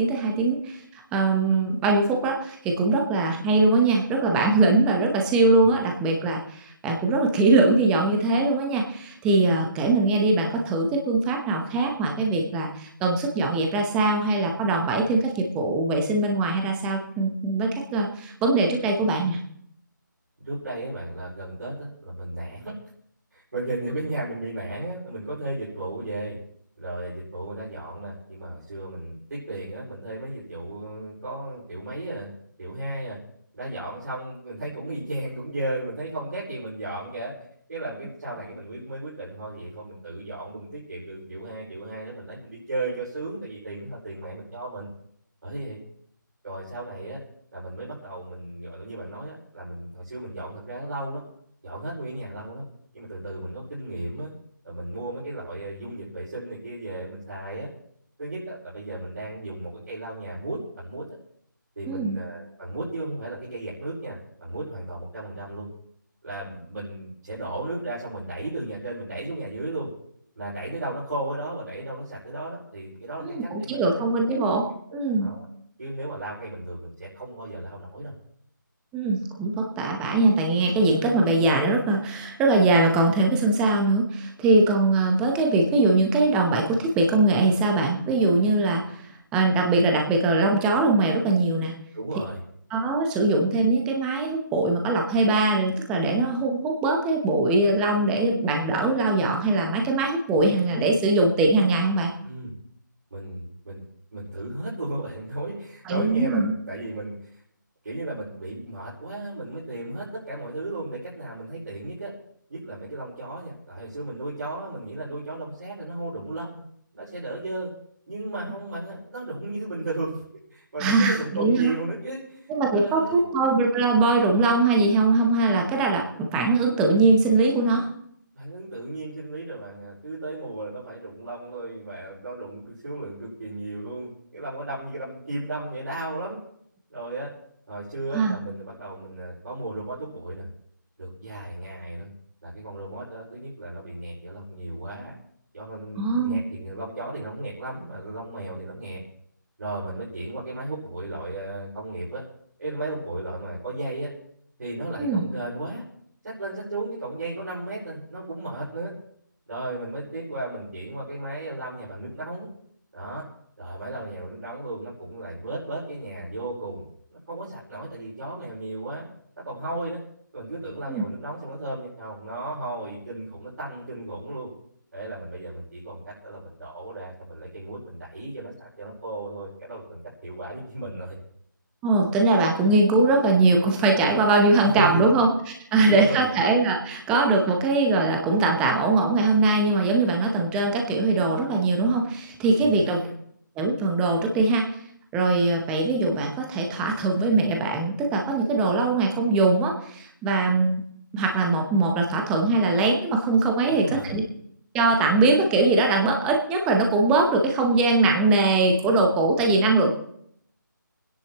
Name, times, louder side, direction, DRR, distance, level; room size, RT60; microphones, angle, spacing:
voice 1, 0.0-19.4 61.9-62.2 73.2-74.7 74.9-75.3 78.9-91.7 92.7-102.1 105.9-106.5 120.8-121.7 122.5-127.9 138.1-138.4 146.0-146.4 155.0-155.3 170.9-171.0 181.8-185.3 185.7-193.0 193.6-194.7 195.1-200.8 201.1-204.2 204.7-209.9, right 2 dB, 10° right, 2 dB, 0.9 m, -21 dB
voice 2, 20.4-22.7 23.3-26.4 26.8-32.3 32.6-33.2 33.5-37.3 37.7-44.9 45.4-45.8 46.4-47.2 47.5-51.2 51.6-52.7 52.9-54.3 54.6-57.7 58.2-61.0 61.8-65.7 66.2-69.9 70.4-73.8 74.6-75.4 75.8-78.1 91.9-92.4 102.2-102.5 103.1-103.8 104.1-107.4 107.8-112.1 112.5-116.6 116.9-117.7 118.1-120.2 120.5-123.2 127.6-127.9 128.3-136.4 136.9-137.3 137.7-140.5 141.0-142.1 142.4-145.1 145.5-149.0 149.6-152.2 152.6-154.1 154.6-155.9 156.2-158.9 159.5-162.5 162.9-163.2 163.6-169.1 169.5-170.0 170.3-174.5 174.9-181.2 184.6-185.0 185.7-186.3 192.6-193.1 203.6-204.1, right 2 dB, 60° right, -8 dB, 5.3 m, -34 dB
29.0 x 10.5 x 3.0 m, 0.67 s
figure-of-eight pair, 165°, 11 cm